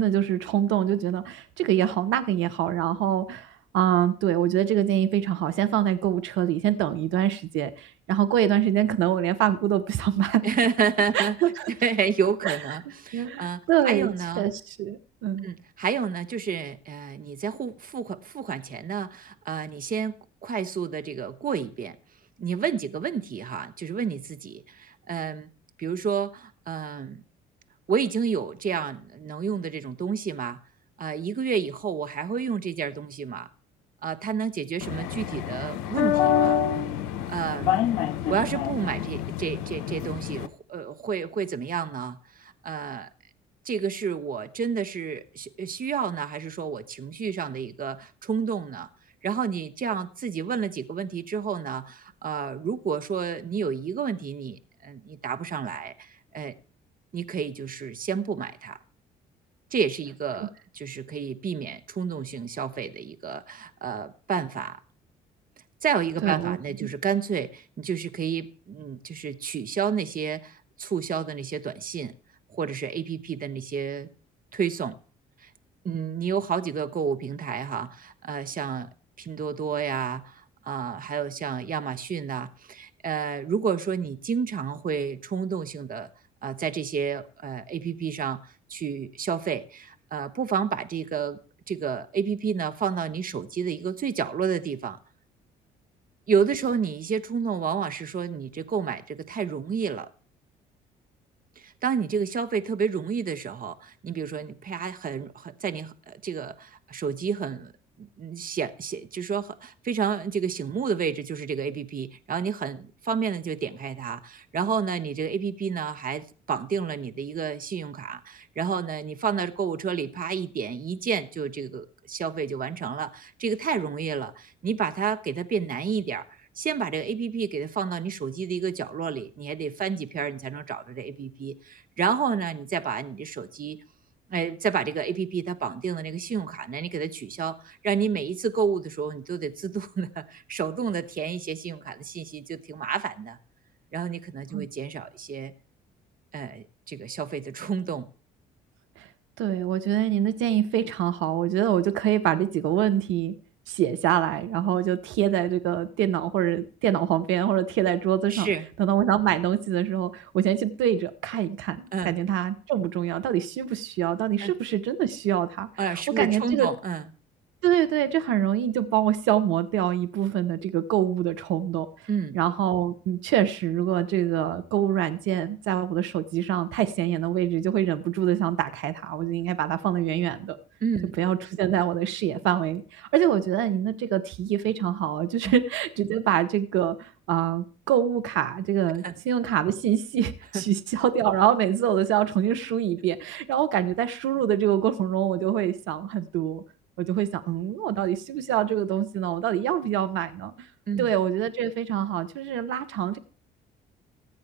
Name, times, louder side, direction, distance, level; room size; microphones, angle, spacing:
voice 1, 0.0-10.5 11.1-11.3 11.6-11.7 12.4-12.5 12.9-15.5 60.4-60.5 66.2-66.9 144.5-144.7 149.0-149.1 149.4-153.3 153.7-158.5 158.8-166.7 167.6-171.9 172.3-180.6 181.0-196.6 197.0-200.7 201.0-203.2, right 11 dB, 70° right, 1.0 m, -25 dB
voice 2, 10.4-11.4 11.8-14.4 15.4-20.1 20.4-22.0 22.4-25.5 25.8-27.2 27.9-30.6 31.0-33.5 34.0-36.6 37.3-37.8 38.3-43.1 43.6-48.9 49.2-56.5 57.1-58.8 59.7-64.8 65.8-72.1 72.5-74.1 74.5-74.9 75.4-75.5 75.8-78.9 79.2-86.1 86.4-91.4 91.7-95.0 96.3-100.1 101.6-107.7 108.0-126.2 126.6-133.8 134.3-143.4 143.9-145.5 146.3-148.1 158.3-158.7 161.9-162.1 164.4-164.5 165.8-167.1 172.1-172.4 180.8-181.1 185.4-185.5 189.0-189.2 190.5-190.6 200.9-201.1, right 7 dB, 45° right, 1.4 m, -30 dB
sound 1, 34.8-40.5, left 10 dB, 75° left, 0.9 m, -27 dB
18.5 x 8.5 x 3.4 m
hypercardioid pair, 55°, 21 cm